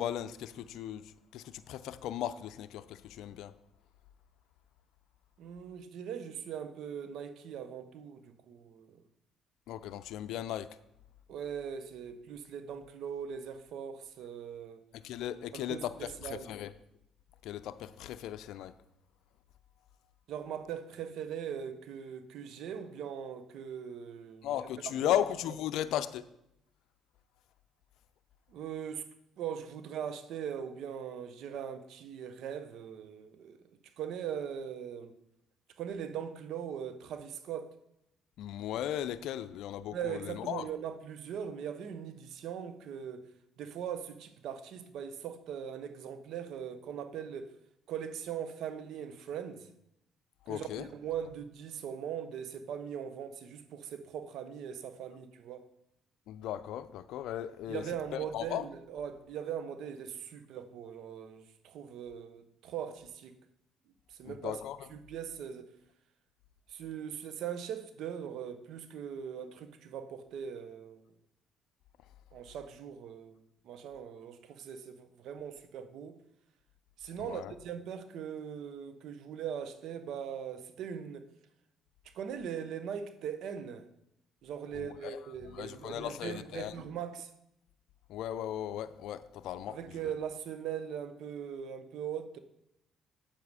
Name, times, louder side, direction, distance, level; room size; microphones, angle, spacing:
voice 1, 0.0-3.5 9.7-10.7 15.0-16.7 17.4-18.7 24.4-26.2 38.4-40.7 50.5-50.9 56.3-57.8 58.1-58.7 64.3-64.8 77.2-77.5 84.7-85.2 85.5-86.7 88.1-89.8, left 11 dB, 75° left, 0.5 m, -36 dB
voice 2, 5.4-9.0 11.3-14.8 15.5-16.5 20.3-24.7 25.0-25.2 28.5-29.1 29.4-35.1 35.7-37.7 39.9-43.3 43.6-47.5 47.9-49.7 50.5-55.7 57.7-63.3 64.1-64.6 64.9-65.7 66.7-71.1 72.3-76.2 77.0-81.3 82.0-83.9 84.4-87.3 89.7-92.4, right 8 dB, 75° right, 0.9 m, -40 dB
8.8 x 7.4 x 4.8 m
supercardioid pair, 75°, 0 cm